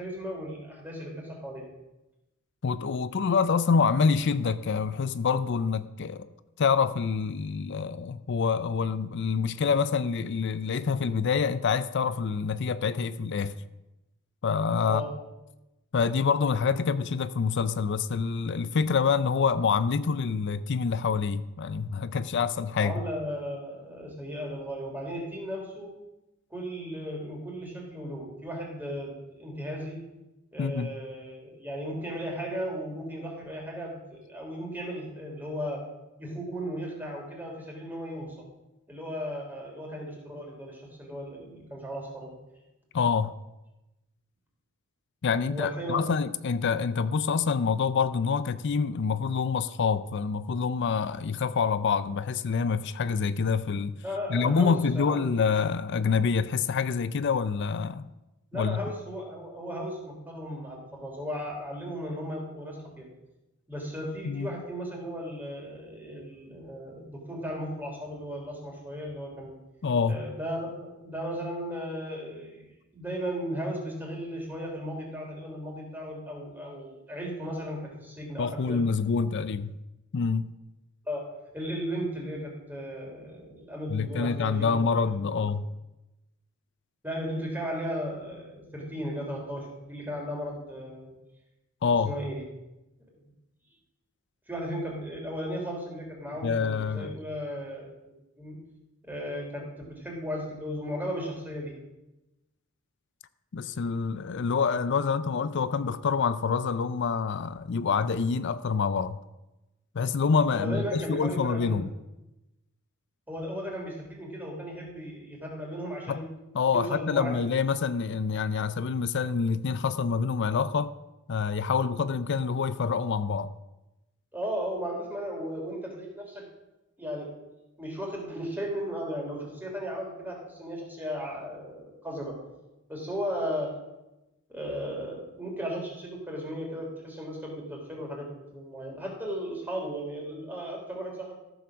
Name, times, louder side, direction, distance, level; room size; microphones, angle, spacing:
voice 1, 0.0-1.7 14.8-15.1 22.8-25.9 26.5-30.0 30.5-35.8 36.2-38.4 38.9-42.3 45.5-46.2 54.0-55.2 58.5-63.0 63.7-69.6 70.1-72.7 72.9-78.8 81.0-81.2 81.5-85.5 87.0-91.1 92.0-92.4 94.5-97.9 98.4-98.5 99.1-101.8 110.5-111.8 113.3-116.3 116.7-117.4 124.3-126.4 127.0-127.3 127.8-132.3 132.9-133.7 134.5-138.3 138.5-141.3, equal, 10° right, 3.2 m, -36 dB
voice 2, 2.6-6.3 6.6-13.5 14.4-15.0 15.9-22.9 30.6-30.9 42.9-43.3 45.2-53.9 54.3-58.1 58.5-58.8 64.2-64.5 69.8-70.2 78.4-79.7 80.1-80.5 83.9-85.6 91.8-92.2 96.4-97.2 103.5-109.2 109.9-111.9 116.1-116.2 116.5-120.9 121.3-123.5, left 5 dB, 55° left, 0.4 m, -26 dB
14.0 x 7.1 x 6.2 m
head